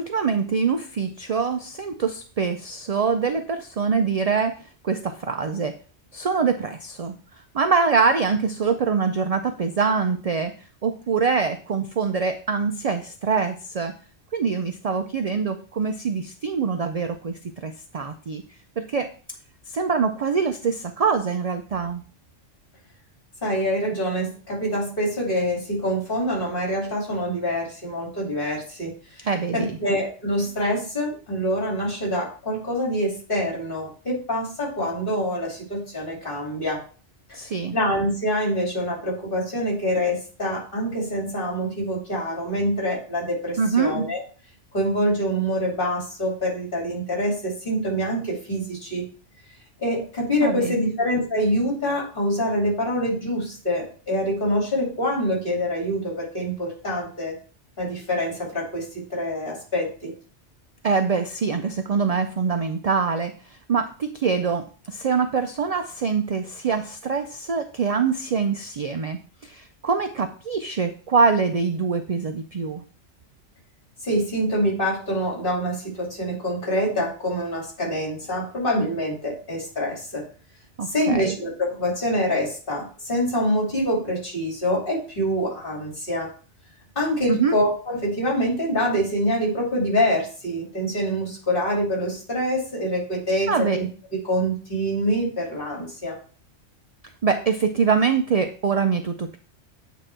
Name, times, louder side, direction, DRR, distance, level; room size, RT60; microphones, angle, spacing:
voice 1, 0.0-4.5 4.8-5.7 6.1-7.1 7.5-10.5 10.8-13.9 14.3-18.4 18.8-19.1 19.7-22.0 29.3-29.8 37.3-37.8 43.6-44.0 50.4-50.9 60.8-63.3 63.7-69.2 69.4-72.8 80.8-81.4 87.3-87.6 93.5-93.8 97.2-99.4, right 5 dB, 60° right, 7 dB, 0.4 m, -24 dB
voice 2, 23.4-28.9 29.2-29.3 29.5-36.8 37.3-37.4 37.7-44.2 44.7-49.0 49.8-57.3 57.8-60.1 74.0-80.2 80.9-86.3 86.9-93.8 94.1-96.2, equal, 45° left, -3 dB, 2.8 m, -25 dB
8.8 x 3.0 x 4.4 m, 0.40 s
omnidirectional pair, 1.2 m